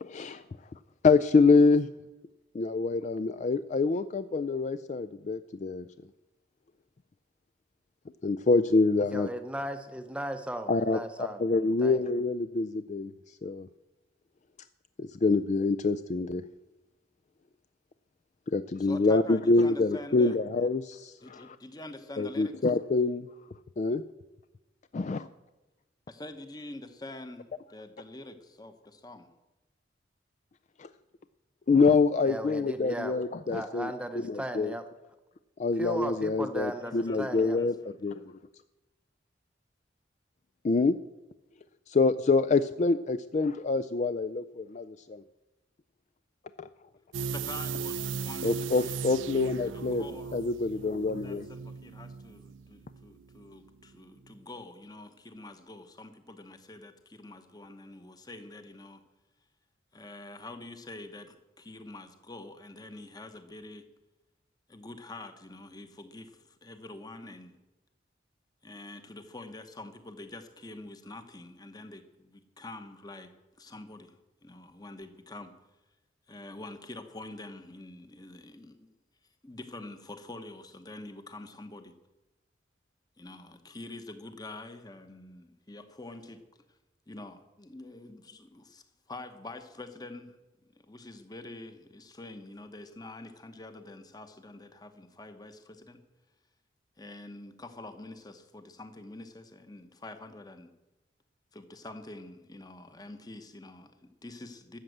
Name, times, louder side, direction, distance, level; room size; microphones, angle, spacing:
voice 1, 0.0-1.9 2.5-5.9 8.2-9.3 10.7-13.7 15.0-16.5 18.5-21.6 22.2-23.3 23.8-24.0 24.9-25.3 30.8-30.9 31.7-34.7 35.6-38.4 40.6-41.0 41.9-45.2 46.6-46.7 48.4-50.0 50.3-51.5, left 3 dB, 40° left, 0.4 m, -26 dB
voice 2, 9.1-11.4 11.8-12.0 32.3-33.1 33.5-34.8 35.8-37.6, right 1 dB, 5° right, 0.7 m, -36 dB
voice 3, 18.8-20.3 21.2-22.5 26.1-29.3 36.8-38.2 47.2-49.3 49.7-50.4 51.2-59.0 59.9-63.9 64.7-67.6 68.6-73.3 73.6-75.5 76.3-78.9 79.4-81.9 83.2-86.4 86.7-86.8 87.1-90.4 90.8-96.0 97.0-100.7 101.5-104.8, left 2 dB, 20° left, 1.0 m, -46 dB
sound 1, 47.1-53.9 54.2-54.3, right 5 dB, 90° right, 0.4 m, -37 dB
13.0 x 7.3 x 7.8 m
head